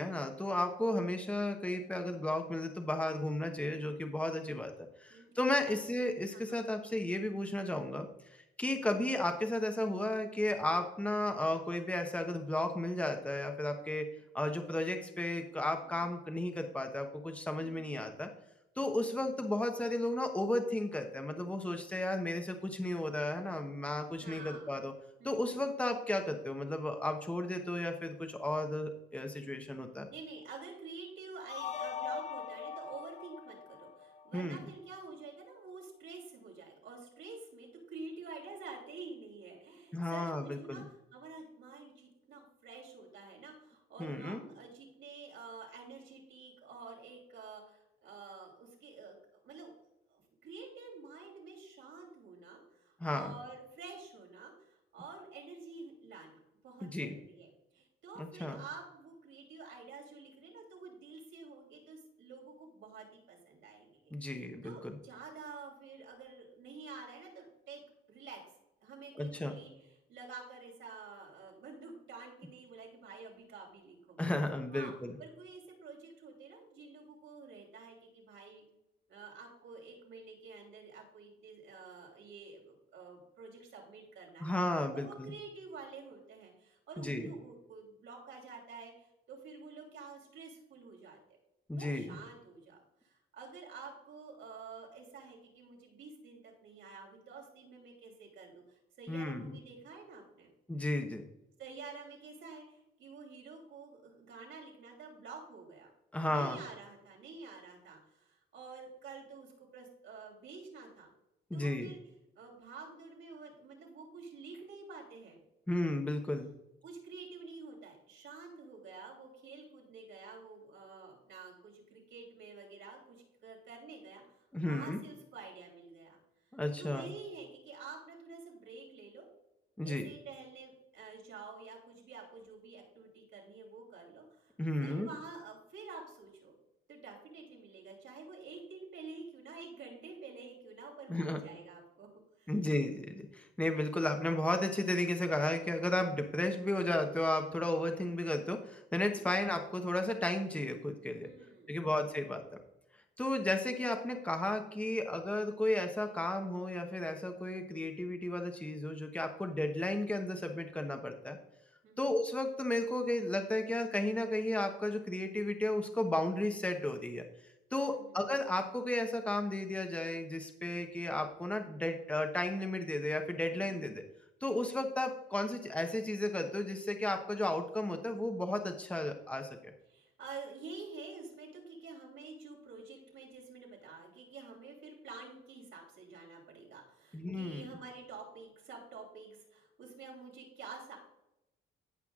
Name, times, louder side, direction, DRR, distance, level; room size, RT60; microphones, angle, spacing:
voice 1, 0.0-4.7 5.0-14.0 14.3-18.3 18.8-24.9 25.2-30.1 34.3-34.6 39.9-40.8 44.0-44.4 53.0-53.3 56.8-57.2 58.2-58.6 64.1-65.0 69.2-69.6 74.2-75.2 84.4-85.3 87.0-87.3 91.7-92.2 99.1-99.6 100.7-101.2 106.1-106.6 111.5-111.9 115.7-116.5 124.5-125.0 126.5-127.1 129.8-130.1 134.6-135.1 141.1-141.4 142.5-151.3 151.7-152.4 153.2-161.4 162.0-167.2 167.7-174.0 174.4-179.7 187.1-187.7, left 1 dB, 5° left, 5 dB, 1.0 m, -34 dB
voice 2, 6.3-6.7 15.8-16.1 17.6-18.0 24.2-24.8 25.2-25.6 30.1-49.1 49.4-49.7 50.1-63.9 64.2-67.8 68.1-68.4 68.8-74.2 74.7-74.9 75.2-78.6 79.1-84.6 84.9-91.4 91.7-100.5 101.6-105.9 106.3-111.1 111.5-112.0 112.3-115.4 116.8-126.2 126.8-129.3 129.8-134.5 134.8-136.5 136.9-142.1 142.4-142.5 149.1-149.3 151.2-152.1 161.8-162.1 167.9-168.2 173.5-173.8 174.5-174.8 179.9-191.0, right 4 dB, 75° right, -1 dB, 3.2 m, -49 dB
sound 1, 31.5-34.6, left 7 dB, 35° left, 0.4 m, -41 dB
16.5 x 5.7 x 2.4 m, 0.88 s
cardioid pair, 90°, 20 cm